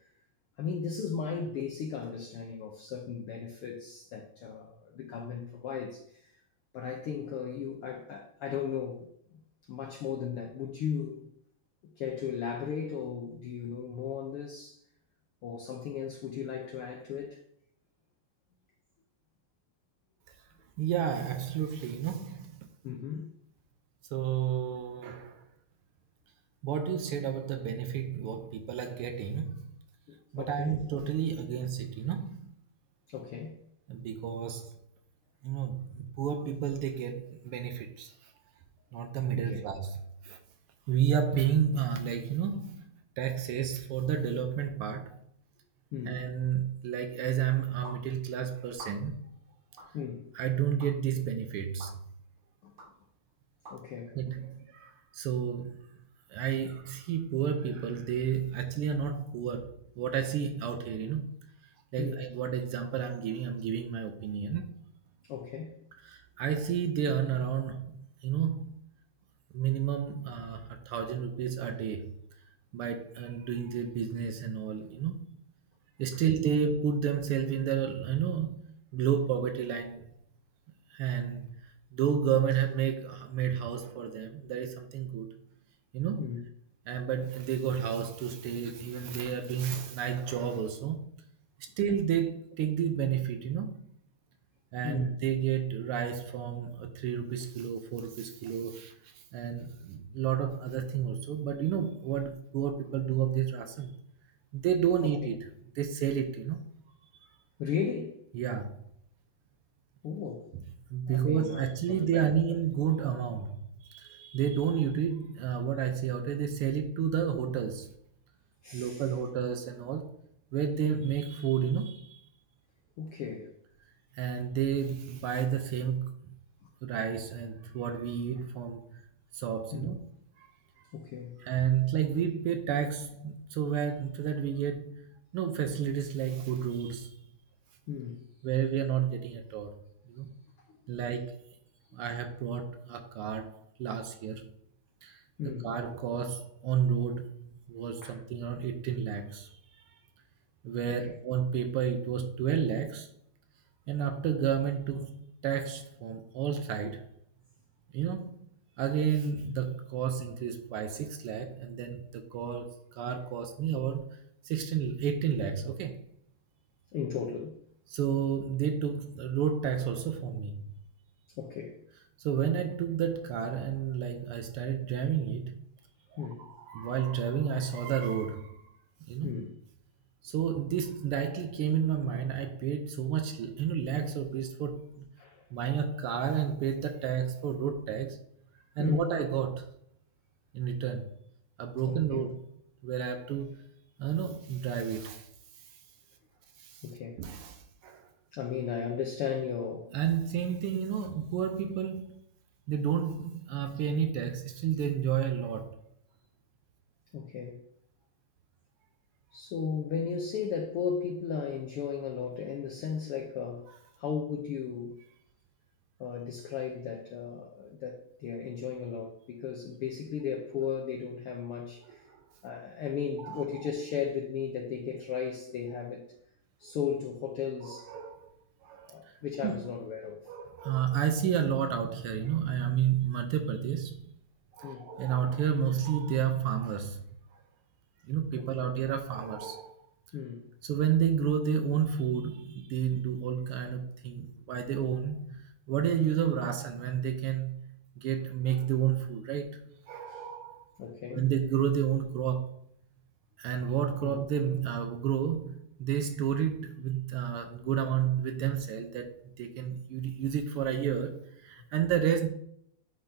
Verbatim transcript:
I mean, this is my basic understanding of certain benefits that uh, the government provides. But I think uh, you, I, I, I don't know much more than that. Would you care to elaborate, or do you know more on this, or something else would you like to add to it? Yeah, absolutely. You know, Mm-hmm. so what you said about the benefit what people are getting, but I'm Okay. totally against it. You know, Okay. because you know poor people they get benefits, not the middle Okay. class. We are paying uh, like you know taxes for the development part, Mm. and like as I'm a middle class person, Mm. I don't get these benefits. Okay. Right. So I see poor people, they actually are not poor. What I see out here, you know, like I, Mm. what example i'm giving i'm giving my opinion. Okay. I see they earn around, you know, minimum uh, a thousand rupees a day by uh, doing their business and all, you know. Still they put themselves in the, you know, below poverty line. And though government have make made house for them, that is something good, you know. Mm. And but they got house to stay, even they are doing nice job also, still they take the benefit, you know. And Mm. they get rice from a three rupees kilo, four rupees kilo, and lot of other thing also. But you know what poor people do of this ration? They don't eat Okay. it, they sell it, you know. Really? Yeah, Oh, because amazing. actually they are earning in good amount. They don't use it, uh, what I say out there, they sell it to the hotels, local hotels and all, where they make food, you know. Okay. And they buy the same rice and what we eat from shops, you Mm. know. Okay. And like we pay tax, so where so that we get no facilities like good roads, Mm. where we are not getting at all, you know. Like I have bought a car last year. The Mm. car cost on road was something around eighteen lakhs, where Okay. on paper it was twelve lakhs. And after government took tax from all side, you know, again the cost increased by six lakh, and then the car, car cost me about sixteen eighteen lakhs. Okay. In total. So they took the road tax also from me. Okay. So when I took that car and like I started driving it, Mm. while driving I saw the road, you know. Mm. So this directly came in my mind. I paid so much, you know, lakhs of rupees for buying a car and paid the tax for road tax, and what I Mm. got in return, a broken Okay. road where I have to, you know, drive it. Okay. I mean, I understand your. And same thing, you know, poor people, they don't uh, pay any tax, still they enjoy a lot. Okay. So when you say that poor people are enjoying a lot, in the sense like, uh, how would you uh, describe that uh, that they are enjoying a lot? Because basically they are poor, they don't have much. Uh, I mean, what you just shared with me, that they get rice, they have it sold to hotels, which I was not aware of. uh, I see a lot out here, you know. I am in Madhya Pradesh, Hmm. and out here mostly they are farmers, you know. People Okay. out here are farmers. Hmm. So when they grow their own food, they do all kind of thing by their own. What is use of ration when they can get make their own food, right? When Okay. they grow their own crop, and what crop Hmm. they uh, grow, they store it with uh, good amount with themselves, that they can u- use it for a year, and the rest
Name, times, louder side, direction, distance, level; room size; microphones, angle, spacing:
voice 1, 0.6-6.4 6.7-9.4 9.7-11.2 11.8-14.8 15.4-17.4 22.8-23.3 30.1-30.8 33.1-33.6 39.3-39.6 45.9-46.2 49.9-50.3 52.6-52.7 53.7-54.2 62.0-62.2 65.2-65.8 76.1-76.2 86.2-86.4 94.8-95.2 107.6-108.2 110.0-110.5 111.1-112.3 118.6-119.1 123.0-123.5 129.7-129.9 130.9-131.4 137.9-138.2 145.4-145.7 148.0-148.2 150.9-151.2 166.9-167.6 171.3-171.8 176.2-176.4 179.2-179.5 185.2-185.4 188.8-189.1 191.9-192.2 196.8-197.2 198.3-199.9 207.1-207.6 209.3-213.7 214.0-215.0 216.0-222.1 222.4-226.1 226.6-227.9 228.9-230.2 234.6-234.9 238.4-238.7 240.1-240.4 250.1-250.3 250.8-251.3 254.0-254.2, left 7 dB, 75° left, 1.3 m, -36 dB
voice 2, 20.8-22.6 24.1-25.4 26.6-29.7 30.3-32.5 33.9-34.8 35.4-38.1 38.9-40.0 40.2-40.4 40.9-42.9 43.2-45.2 46.0-49.3 50.3-51.9 54.1-55.8 56.3-61.3 61.9-64.7 66.1-68.7 69.5-72.0 72.7-75.5 76.0-78.6 78.9-80.1 80.9-85.3 85.9-86.3 86.9-91.0 91.8-93.8 94.7-103.9 104.5-105.4 105.8-106.6 108.3-108.8 110.9-117.9 118.7-120.1 120.5-122.2 124.1-126.1 126.8-129.1 129.3-130.0 130.4-130.5 131.4-137.1 138.4-139.7 140.1-140.3 140.9-141.4 141.9-144.5 145.0-145.2 145.4-149.5 150.6-153.1 153.9-157.1 157.9-158.5 158.8-166.0 167.9-170.6 172.2-175.7 176.4-178.6 179.1-179.4 180.2-185.1 185.5-188.2 188.8-189.7 190.5-191.1 191.6-192.4 192.8-193.6 194.0-195.3 196.6-196.8 197.2-198.0 199.9-202.2 202.7-205.8 222.1-222.2 223.2-223.4 227.6-228.3 228.6-228.9 229.4-229.6 230.3-234.0 234.6-237.0 238.0-239.7 240.6-245.4 245.7-247.6 248.0-250.6 251.1-252.5 253.4-259.1 259.4-262.3, right 8 dB, 80° right, 1.2 m, -31 dB
sound 1, 47.8-48.0 48.7-49.2 49.8-49.9 50.8-50.9 51.8-51.9 52.8-52.9 53.7-53.8, right 2 dB, 65° right, 4.0 m, -45 dB
10.0 x 3.9 x 2.7 m
omnidirectional pair, 3.4 m